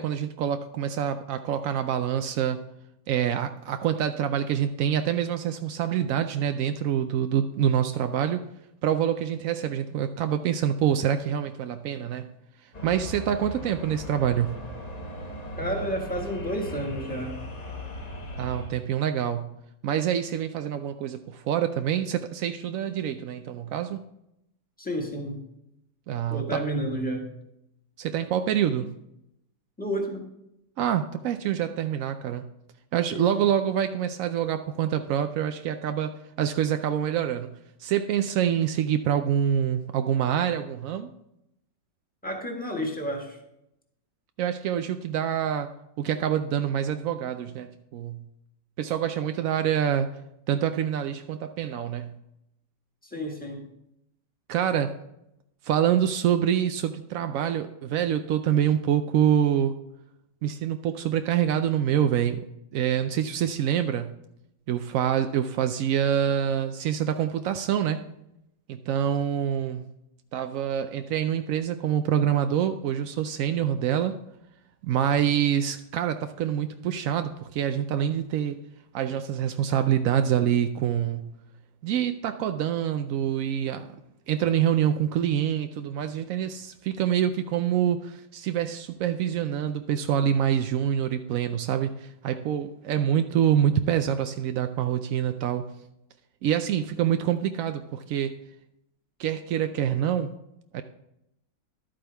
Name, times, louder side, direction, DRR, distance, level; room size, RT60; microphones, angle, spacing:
voice 1, 0.0-2.6 3.1-8.4 8.8-12.3 12.8-14.6 18.4-19.5 19.8-24.1 26.1-26.6 28.0-28.9 30.8-32.5 32.9-37.5 37.8-41.1 44.4-45.7 46.0-48.2 48.8-50.1 50.5-52.1 54.5-54.9 55.6-59.7 60.4-62.4 62.7-64.1 64.7-68.0 68.7-69.8 70.3-74.2 74.8-78.6 78.9-81.2 81.8-84.0 84.3-95.7 96.4-98.4 99.2-100.3 100.7-100.8, right 9 dB, 80° right, 8 dB, 0.7 m, -26 dB
sound 1, 12.7-18.7, equal, 25° left, 1.0 m, -38 dB
voice 2, 15.6-17.4 24.8-25.4 26.3-27.3 29.8-30.3 33.1-33.5 42.2-43.4 53.0-53.7, equal, 5° left, 0 dB, 1.5 m, -31 dB
12.0 x 8.8 x 3.4 m, 0.83 s
omnidirectional pair, 2.0 m